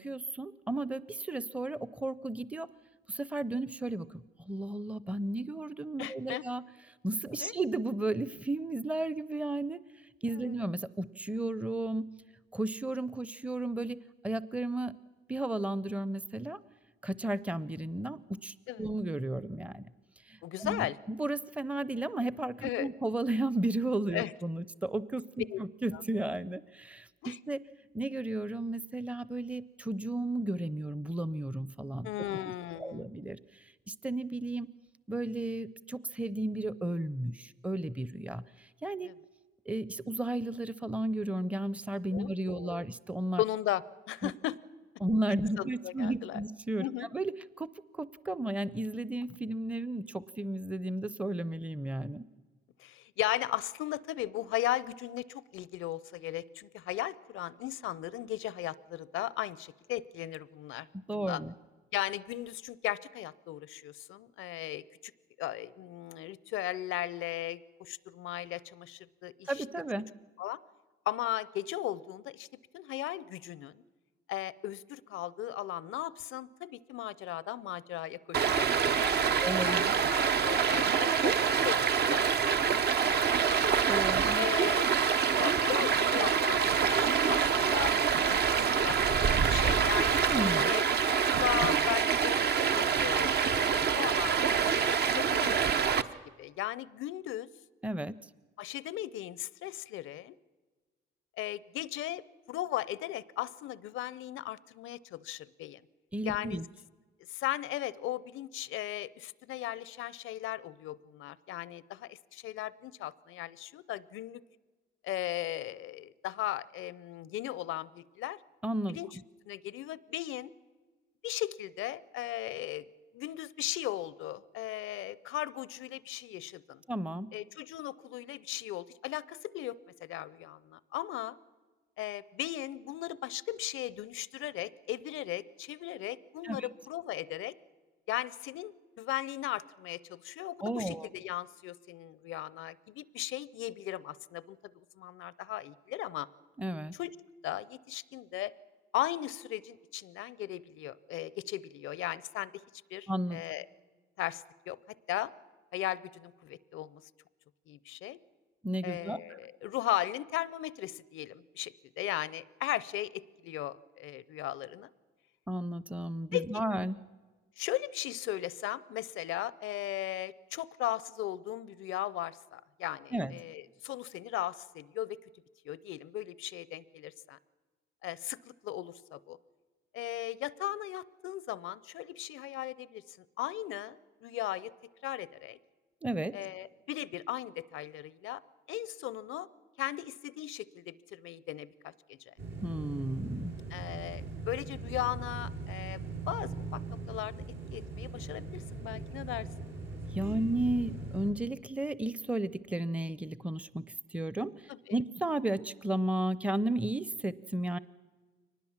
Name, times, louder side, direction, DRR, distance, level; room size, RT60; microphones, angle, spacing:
voice 1, 0.0-2.7 3.1-4.1 4.4-6.6 7.0-9.8 10.2-12.0 12.5-14.0 14.2-14.9 15.3-16.6 17.0-19.9 20.3-27.6 27.9-32.1 32.4-32.5 32.8-33.4 33.9-34.7 35.1-38.4 38.8-39.1 39.7-43.4 44.2-44.3 45.0-46.8 47.1-47.3 47.6-47.7 48.0-52.2 60.9-61.5 69.5-70.1 79.4-79.8 83.9-84.4 90.3-90.7 97.8-98.2 106.1-106.6 118.6-119.0 126.9-127.3 136.4-136.7 140.6-141.1 146.6-146.9 153.1-153.4 158.6-159.2 165.5-167.0 173.1-173.3 186.0-186.3 192.6-193.5 200.1-203.8 204.1-207.8, right 1 dB, 5° right, 17 dB, 0.6 m, -34 dB
voice 2, 6.0-6.4 7.3-7.5 10.3-10.4 18.7-18.9 20.4-21.0 22.6-22.9 24.1-24.3 25.5-25.6 27.2-27.4 32.0-33.1 39.0-39.1 42.1-42.8 43.4-44.6 45.6-46.4 46.8-47.1 52.8-61.4 61.9-64.8 65.4-69.6 70.4-70.6 71.1-72.5 72.7-73.8 74.3-79.8 80.1-83.5 84.3-84.9 85.3-87.9 88.3-88.4 88.6-90.3 90.6-90.8 91.3-94.3 94.7-96.0 96.4-97.5 98.6-100.4 101.4-105.8 106.2-106.6 107.3-114.4 115.0-118.4 118.9-119.1 119.5-120.5 121.2-122.9 123.1-126.8 127.3-131.4 132.0-137.5 138.1-146.3 147.0-147.1 147.4-148.5 148.9-152.6 152.9-153.6 154.2-154.8 155.1-155.3 155.7-157.0 157.7-158.2 158.8-164.9 166.3-166.6 167.6-175.2 175.7-177.4 178.0-179.4 179.9-184.7 185.0-185.6 186.3-188.4 188.7-189.5 189.8-192.3 193.7-196.0 196.3-197.3 197.7-199.5 204.9-205.0, left 14 dB, 80° left, 20 dB, 0.6 m, -37 dB
Stream, 78.3-96.0, right 7 dB, 55° right, 0.8 m, -26 dB
sound 1, 192.4-201.3, right 3 dB, 80° right, 6.5 m, -40 dB
23.5 x 19.5 x 7.2 m, 1.3 s
cardioid pair, 90°, 20 cm